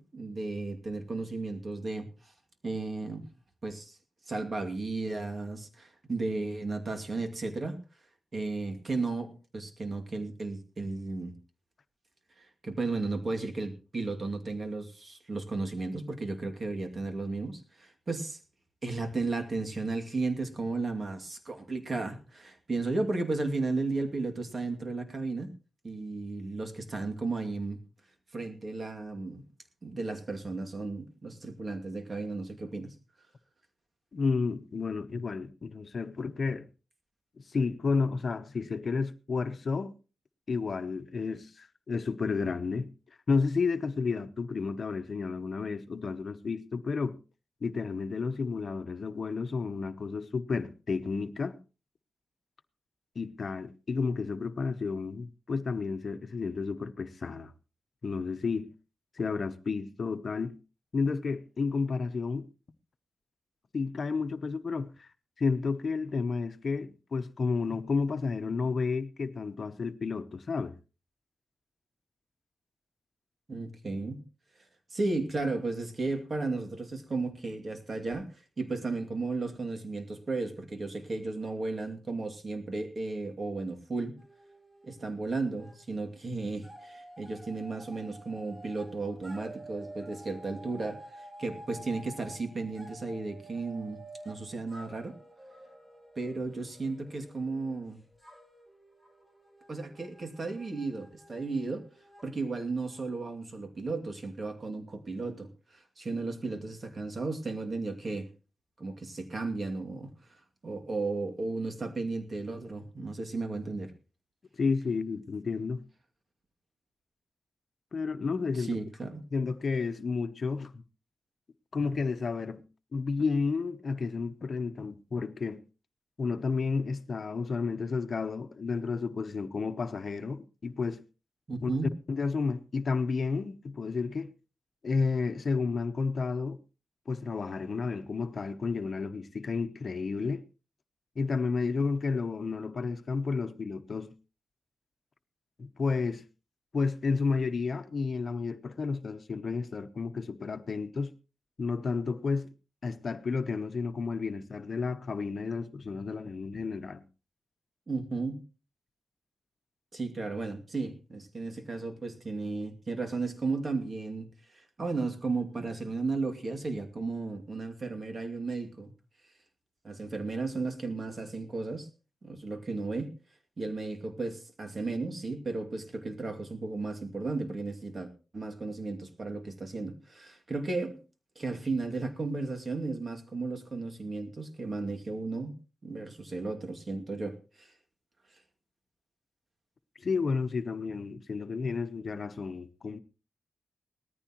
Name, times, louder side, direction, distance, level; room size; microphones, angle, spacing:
voice 1, 0.0-2.1 2.6-3.3 3.6-4.0 4.3-7.8 8.3-11.3 12.4-18.4 18.8-25.5 25.8-27.8 28.3-29.4 29.8-32.9 73.5-74.2 74.9-78.3 78.6-84.2 84.8-95.2 96.2-98.0 99.7-101.8 102.2-108.3 108.8-110.1 110.6-113.9 118.5-119.2 131.5-131.9 157.9-158.4 159.9-164.3 164.5-168.9 169.8-171.9 172.2-173.1 173.6-181.0 181.4-185.5 185.8-187.7, right 3 dB, 45° right, 2.5 m, -34 dB
voice 2, 34.1-36.7 37.5-39.9 40.5-42.9 43.3-47.2 47.6-51.6 53.1-57.5 58.0-58.7 59.2-60.5 60.9-62.5 63.7-65.1 65.4-70.7 114.6-115.8 117.9-118.8 119.3-120.8 121.7-122.6 122.9-125.6 126.2-131.0 131.6-131.7 132.1-134.3 134.8-136.6 137.1-140.4 141.2-144.1 145.6-146.2 146.7-151.1 151.6-152.5 152.8-157.0 190.0-193.0, left 4 dB, 55° left, 0.9 m, -31 dB
sound 1, 84.2-85.8 86.1-103.2, right 1 dB, 15° right, 7.8 m, -51 dB
19.0 x 14.0 x 3.0 m
cardioid pair, 75°, 0 cm